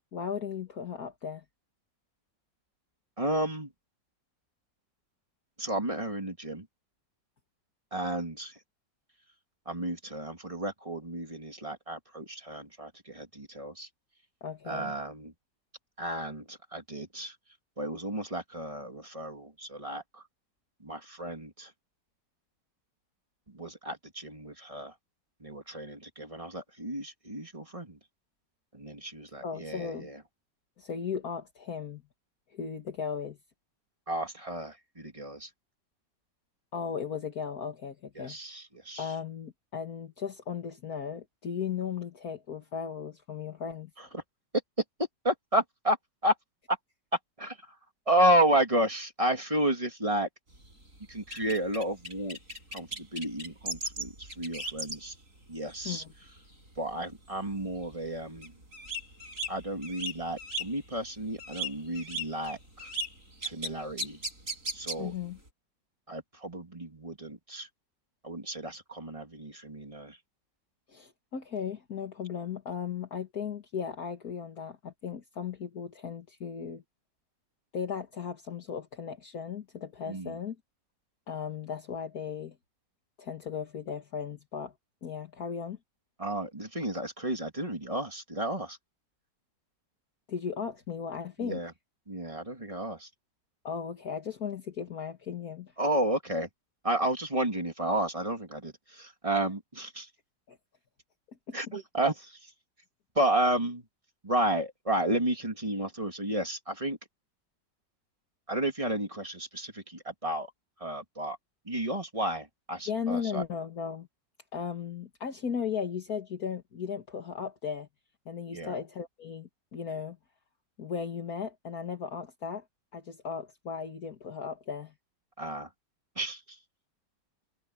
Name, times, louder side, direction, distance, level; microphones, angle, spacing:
voice 1, 0.1-1.4 14.4-14.9 29.4-30.1 30.8-32.0 32.5-33.4 36.7-38.4 39.0-43.9 55.8-56.1 65.0-65.4 70.9-76.8 77.7-80.6 81.3-82.6 83.2-84.7 85.0-85.8 90.3-91.6 93.6-95.7 100.5-100.6 101.5-101.6 112.9-114.1 114.5-117.9 118.3-120.2 120.8-122.6 122.9-124.9, left 7 dB, 55° left, 2.2 m, -36 dB
voice 2, 3.2-3.7 5.6-6.7 7.9-8.6 9.7-13.9 14.6-15.3 16.0-17.4 17.8-20.2 20.8-21.7 23.5-24.9 25.4-28.0 28.7-30.2 34.1-35.5 38.1-39.1 44.0-44.2 45.2-46.0 46.2-46.3 46.7-46.8 47.4-47.8 48.1-50.3 51.1-52.4 52.7-55.1 55.5-56.0 56.8-58.5 59.5-62.9 63.4-64.2 64.7-65.1 66.1-67.7 68.2-70.2 80.1-80.4 86.2-88.8 91.4-91.7 92.1-93.1 95.8-96.5 96.8-100.1 101.5-102.5 103.1-103.9 104.2-107.0 108.5-110.5 110.8-111.4 111.6-113.4 118.5-118.8 125.4-125.7 126.1-126.6, right 1 dB, 20° right, 2.8 m, -32 dB
sound 1, 50.5-55.1 55.5-55.8 56.3-56.8 57.0-57.1 57.5-61.0 61.3-65.4, right 1 dB, 45° right, 8.0 m, -37 dB
omnidirectional pair, 1.9 m